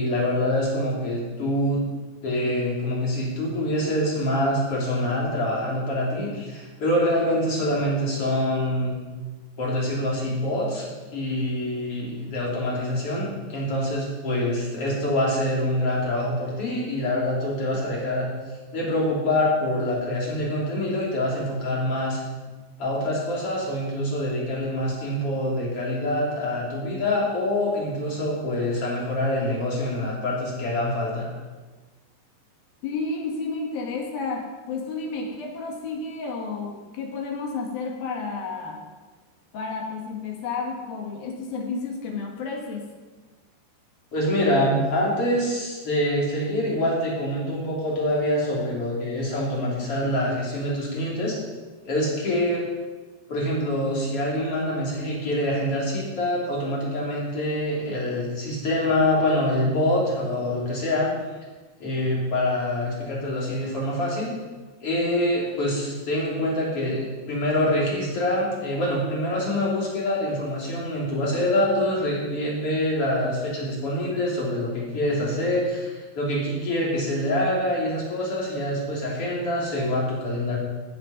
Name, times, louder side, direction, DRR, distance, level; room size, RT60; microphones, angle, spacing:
voice 1, 0.0-1.8 2.2-9.0 9.6-10.8 11.1-18.3 18.7-22.2 22.8-31.3 44.1-51.4 51.8-52.6 53.3-61.1 61.8-64.3 64.8-80.6, left 1 dB, 35° left, -4 dB, 3.6 m, -25 dB
voice 2, 32.8-38.8 39.5-42.9, left 4 dB, 65° left, 1 dB, 3.0 m, -31 dB
17.0 x 7.6 x 5.3 m, 1.3 s
omnidirectional pair, 4.8 m